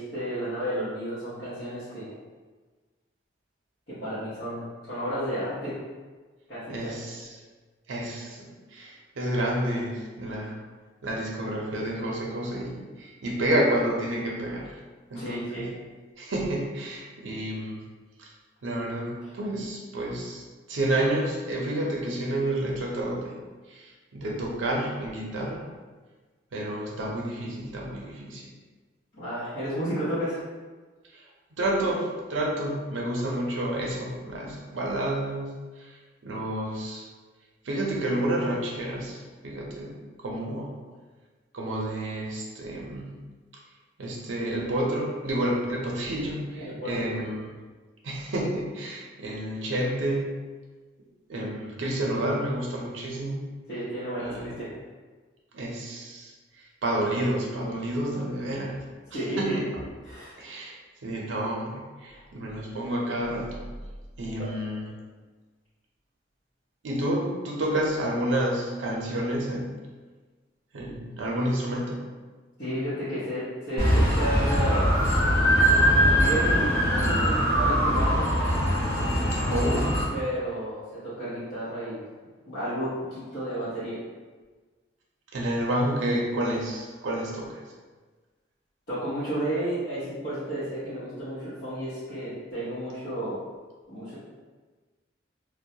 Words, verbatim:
Este, La nave del olvido son canciones que, que para mí son, son obras de arte, casi, casi. Es, es, es grande la, la discografía de José José y, y pega cuando tiene que pegar. Sí, Entonces, sí. y mm, la verdad, pues, pues, cien años, eh, fíjate que cien años le he tratado de, de tocar en guitarra, pero está muy difícil, está muy difícil. Ah, ¿eres músico, tocas? Trato, trato, me gusta mucho eso, las baladas, los... Fíjate que algunas rancheras, fíjate, como, como de este, este, el potro, digo, el, el potrillo, El potro. em, el Chente, em, Cristian Nodal me gusta muchísimo. Sí, tiene buenas, Y Cristian. es... Pa' dolidos, pa' dolidos de de veras. Sí. Sí, no, hombre, me los pongo a cada rato. Y, mm, ¿y tú, tú tocas algunas canciones en, en algún instrumento? Sí, fíjate que sé, sé tocar ukelele, tocar el piano, Oh, pero sé tocar guitarra y algo poquito de batería. en el bajo, ¿qué, cuáles, cuáles tocas? Toco mucho reggae, ahí sí por eso te decía que me gusta mucho el funk y es que tengo mucho, mucho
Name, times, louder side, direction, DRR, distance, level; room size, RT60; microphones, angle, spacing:
voice 1, 0.0-2.1 3.9-5.8 6.5-6.7 15.1-15.7 29.1-30.4 46.6-47.1 53.7-54.7 59.1-59.6 60.0-60.4 64.4-64.5 72.6-74.9 76.0-78.3 80.1-82.0 82.5-84.0 88.9-93.4 93.9-94.2, right 1 dB, 60° left, -15 dB, 0.9 m, -32 dB
voice 2, 6.7-7.3 7.9-10.6 11.0-14.7 15.1-15.7 16.2-17.8 18.2-18.3 18.6-20.4 20.7-23.3 23.7-25.6 26.5-28.5 31.1-31.2 31.5-35.5 35.8-37.1 37.6-40.0 40.2-40.7 41.5-43.1 44.0-47.5 48.0-50.3 51.3-53.4 54.2-54.6 55.5-58.8 59.1-59.8 60.4-60.8 61.0-63.6 64.2-64.9 66.8-69.7 70.7-72.0 79.3-79.9 85.3-87.6, right 1 dB, 85° right, -2 dB, 0.5 m, -30 dB
sound 1, 73.8-80.0, equal, 15° left, 0.7 m, -22 dB
2.2 x 2.1 x 2.7 m, 1.4 s
head